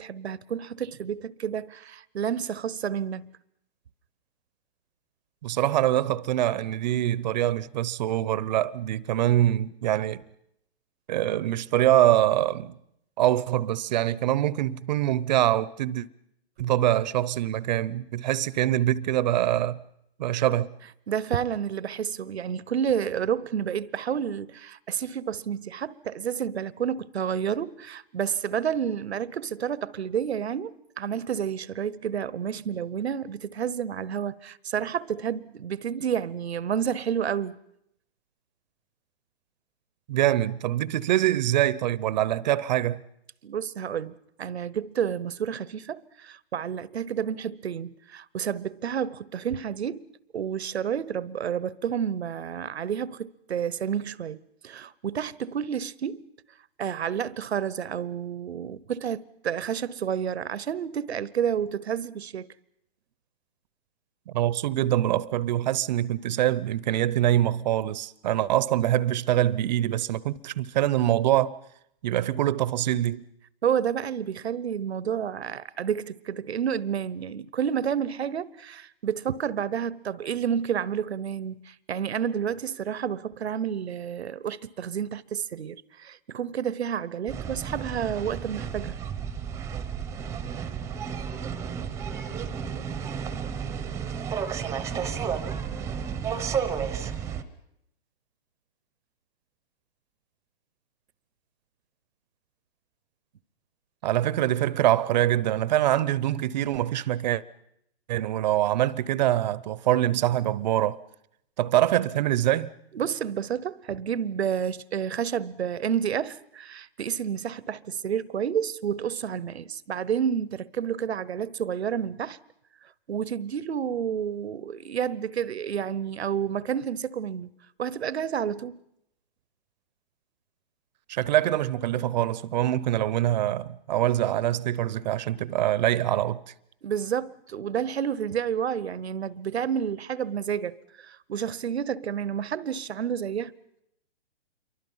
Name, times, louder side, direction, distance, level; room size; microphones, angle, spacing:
voice 1, 0.0-3.3 21.1-37.6 43.4-50.1 50.3-54.4 54.6-56.2 56.8-62.5 73.6-89.0 112.9-122.4 123.1-127.5 127.8-128.8 136.8-143.5, right 8 dB, 80° right, 1.0 m, -30 dB
voice 2, 5.4-10.2 11.1-12.8 13.2-16.1 16.6-19.8 20.2-20.7 40.1-43.0 64.3-71.6 72.0-73.2 104.0-107.4 108.1-111.0 111.6-112.7 131.1-136.4, right 13 dB, 40° right, 0.8 m, -24 dB
sound 1, 87.3-97.4, right 7 dB, 10° right, 0.9 m, -32 dB
28.0 x 24.0 x 5.6 m
hypercardioid pair, 145°, 32 cm